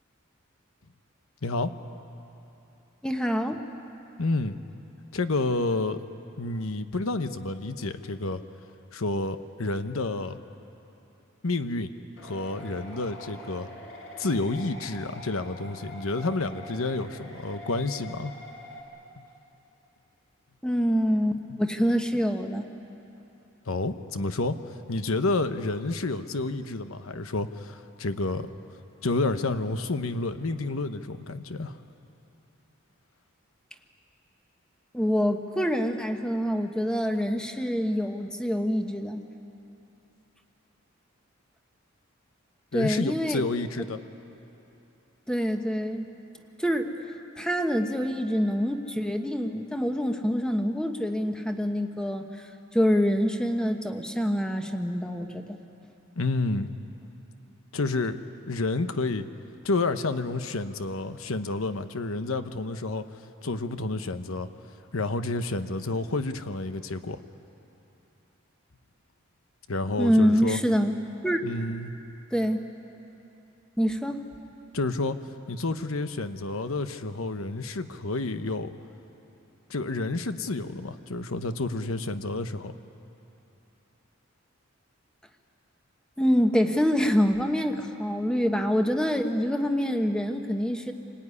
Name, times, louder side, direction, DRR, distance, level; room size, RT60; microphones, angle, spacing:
voice 1, 1.4-1.7 4.2-4.6 5.1-6.0 6.4-8.4 8.9-10.3 11.4-11.9 12.2-13.7 14.2-18.3 19.2-19.3 21.5-21.6 23.7-24.6 24.9-28.5 29.0-31.8 42.7-44.0 56.2-56.7 57.7-58.2 58.5-59.3 59.6-63.0 63.4-64.5 64.9-67.2 69.7-70.6 71.4-71.9 74.7-75.2 75.5-78.7 79.7-82.7, left 2 dB, 85° left, 10 dB, 1.0 m, -29 dB
voice 2, 3.0-3.6 20.6-22.6 34.9-39.3 42.7-43.4 45.3-46.0 46.6-46.9 47.4-52.3 52.7-55.6 70.0-71.0 71.2-71.4 72.3-72.6 73.8-74.2 86.2-90.9, equal, 5° left, 5 dB, 1.1 m, -26 dB
sound 1, 12.2-18.8, equal, 65° left, 4.5 m, -44 dB
27.0 x 19.0 x 9.8 m, 3.0 s
head